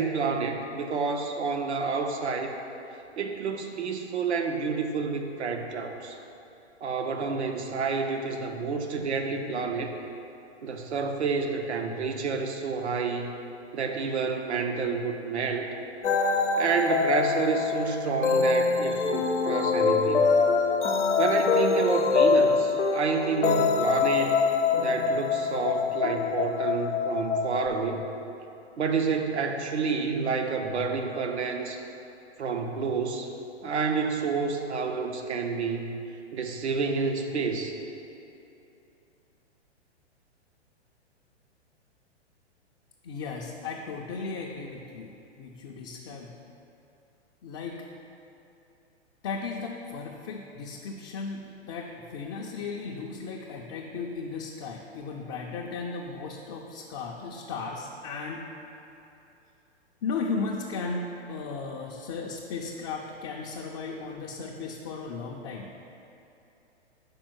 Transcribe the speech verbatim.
planet because on the outside it looks peaceful and beautiful with bright clouds. Uh, but on the inside, it is the most deadly planet. The surface, the temperature is so high that even metal would melt, and the pressure is so strong that it would crush anything. When I think about Venus, I think of a planet that looks soft like cotton from far away. But is it actually like a burning furnace from close? And it shows how looks can be deceiving in space. Yes, I totally agree with you, which you described. Like, that is the perfect description that Venus really looks like attractive in the sky, even brighter than the most of scar- stars, and no humans can, uh, s- spacecraft can survive on the surface for a long time.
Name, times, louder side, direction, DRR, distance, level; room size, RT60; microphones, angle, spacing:
voice 1, 0.0-2.6 3.2-6.2 6.8-10.0 10.6-13.4 13.7-15.8 16.6-20.3 21.2-24.4 24.8-28.0 28.8-31.8 32.4-33.3 33.6-35.9 36.3-37.8, right 5 dB, 75° right, 4 dB, 0.8 m, -29 dB
sound 1, 16.0-27.7, left 5 dB, 85° left, 0.7 m, -24 dB
voice 2, 43.0-46.4 47.4-47.8 49.2-58.4 60.0-65.7, left 4 dB, 30° left, -1 dB, 0.4 m, -36 dB
5.3 x 4.2 x 6.1 m, 2.8 s
hypercardioid pair, 120°, 34 cm